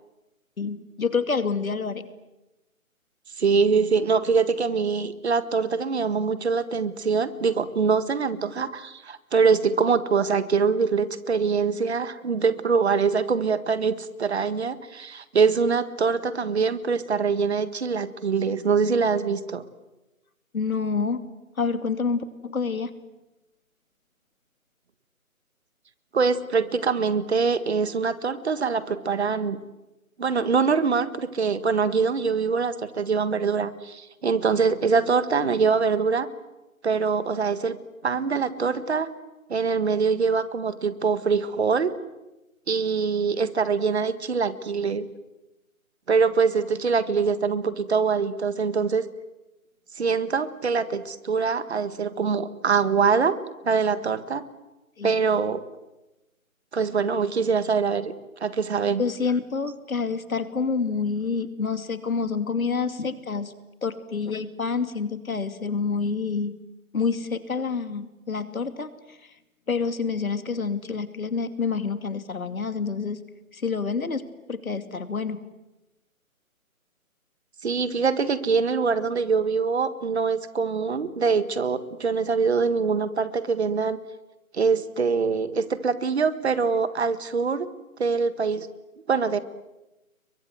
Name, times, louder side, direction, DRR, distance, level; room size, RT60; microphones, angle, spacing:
voice 1, 0.6-2.0 20.5-21.2 21.6-22.9 55.0-55.1 59.0-63.5 63.8-66.5 66.9-68.9 69.7-73.2 73.5-74.2 74.5-75.4, left 5 dB, 75° left, 10 dB, 2.7 m, -27 dB
voice 2, 3.4-19.6 26.1-29.6 30.2-36.3 36.8-37.8 38.0-39.1 39.5-41.9 42.7-45.0 46.1-49.0 50.0-53.3 53.6-54.4 55.0-55.6 56.7-58.1 58.4-59.0 77.6-84.0 84.5-87.7 88.0-88.7 89.1-89.4, right 5 dB, 50° right, 14 dB, 1.7 m, -24 dB
30.0 x 23.0 x 7.8 m, 1.0 s
figure-of-eight pair, 155°, 42 cm